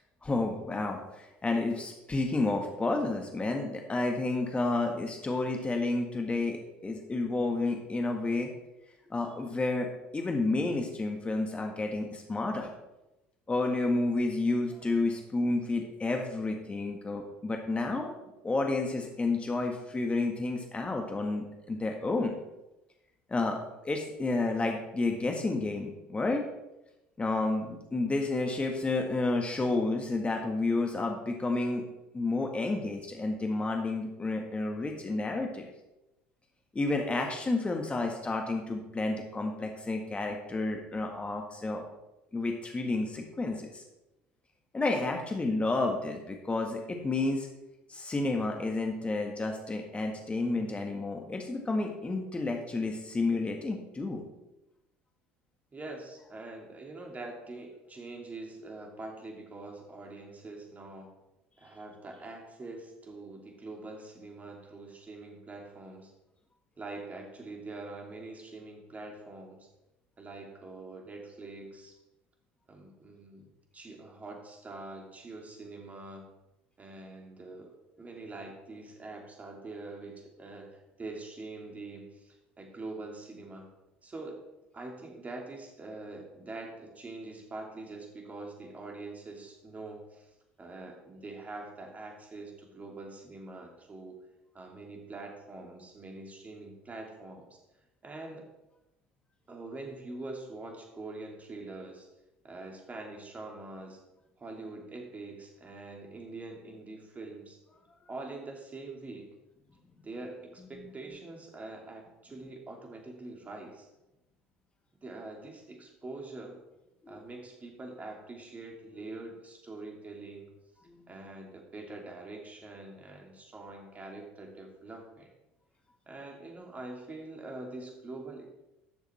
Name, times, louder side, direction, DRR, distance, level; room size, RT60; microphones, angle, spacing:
voice 1, 0.2-8.5 9.1-12.7 13.5-18.2 18.4-22.3 23.3-26.4 27.2-31.9 32.1-35.7 36.7-41.8 42.3-43.8 44.7-47.5 47.9-54.2 117.1-117.2 120.9-121.0, left 2 dB, 20° left, 3 dB, 1.6 m, -30 dB
voice 2, 55.7-61.1 61.6-66.1 66.8-69.7 70.2-71.9 72.7-73.4 73.7-76.3 76.8-83.7 84.0-84.5 84.7-90.3 90.6-94.2 94.5-97.6 98.0-98.5 99.5-102.1 102.4-104.0 104.4-107.6 108.1-109.3 110.0-113.9 115.0-116.6 117.1-120.5 121.1-125.3 126.1-128.5, right 2 dB, 25° right, 2 dB, 2.8 m, -44 dB
12.5 x 6.9 x 4.5 m, 0.96 s
hypercardioid pair, 65°, 6 cm